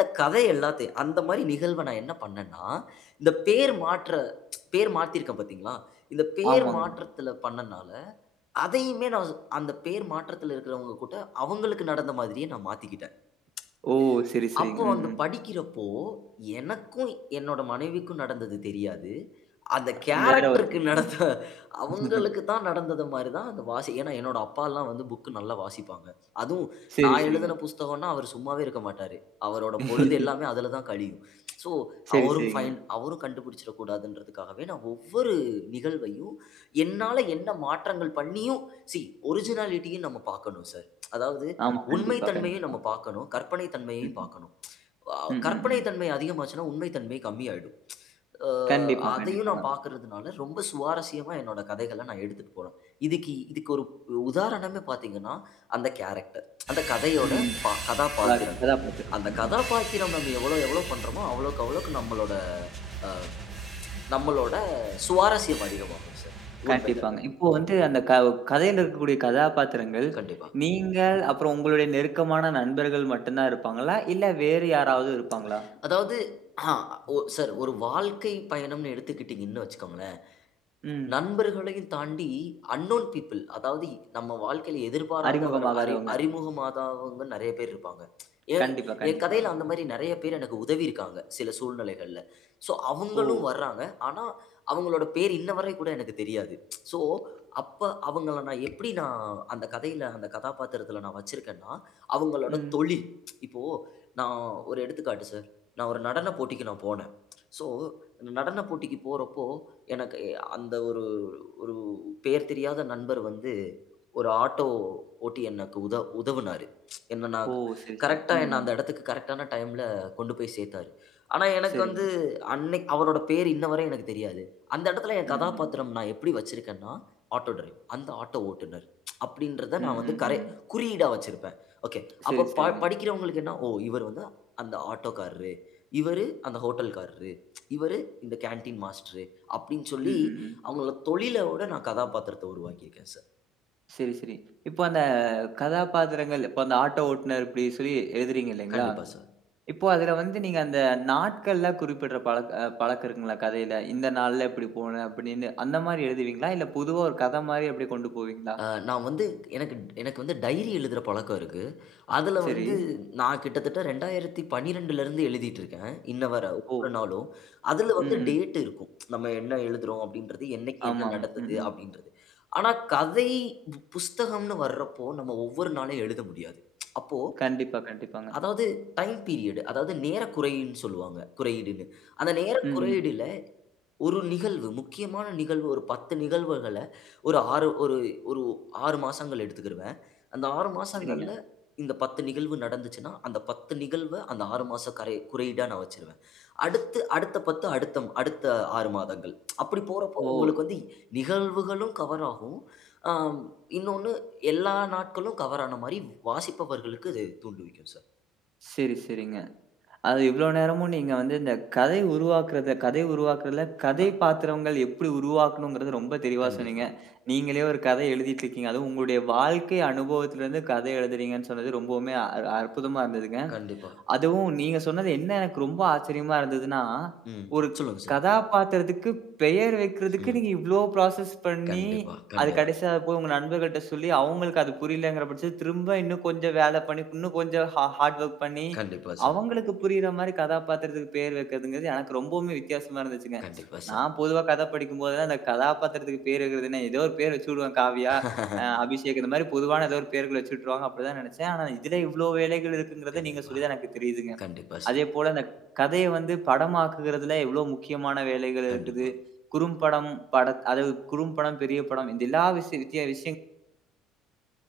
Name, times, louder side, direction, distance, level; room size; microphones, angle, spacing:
voice 1, 0.0-4.4 4.7-5.8 6.1-8.1 8.5-13.1 14.6-19.3 19.7-31.2 31.6-40.8 41.1-41.6 41.9-44.8 45.1-47.7 48.0-48.1 48.4-52.7 53.0-58.6 59.1-62.7 63.0-63.4 64.1-66.3 66.6-66.9 70.1-70.5 75.8-80.3 81.1-88.1 88.5-88.8 89.0-92.2 92.6-94.4 94.7-96.6 96.9-101.8 102.1-103.1 103.4-103.9 104.2-105.4 105.8-107.1 107.5-109.6 109.9-113.8 114.1-117.6 118.0-120.9 121.3-127.0 127.3-128.8 129.2-131.5 131.8-134.3 134.6-135.6 135.9-137.4 137.7-143.2 148.7-149.1 158.6-172.0 172.5-176.5 176.8-177.3 178.3-181.9 182.2-183.4 184.0-190.0 190.3-191.4 191.8-200.9 201.1-208.0 216.4-216.9 223.5-224.0 227.3-228.1 230.2-230.4 231.7-232.7 238.7-239.2 243.4-244.0 248.1-248.7 253.2-253.6 254.4-254.9 258.7-259.1, left 10 dB, 55° left, 0.4 m, -30 dB
voice 2, 6.4-6.8 13.8-15.2 20.1-20.6 21.9-22.2 27.0-27.5 29.8-30.3 32.1-32.7 41.6-42.5 44.0-44.3 45.3-45.8 48.7-49.6 57.2-57.5 58.2-58.9 59.3-59.6 66.7-70.2 70.5-75.7 80.8-81.1 85.2-86.2 88.6-89.4 93.1-93.4 102.5-102.7 117.5-118.0 118.3-118.7 121.7-122.0 125.3-125.7 129.8-130.5 132.3-132.8 140.0-140.5 143.9-144.4 144.7-149.0 149.7-158.6 162.5-162.8 166.7-166.8 168.0-168.3 170.8-171.7 177.4-178.4 182.6-183.0 191.0-191.3 200.2-200.5 208.6-209.5 210.0-216.9 217.3-223.5 224.1-227.1 227.5-227.7 228.1-232.1 232.4-238.8 239.2-243.4 243.9-248.2 248.6-254.4 254.8-255.5 255.8-259.1 259.5-263.4, right 7 dB, 50° right, 0.7 m, -27 dB
sound 1, 56.7-67.0, right 3 dB, 20° right, 1.4 m, -37 dB
12.0 x 4.8 x 7.2 m
supercardioid pair, 105°, 0 cm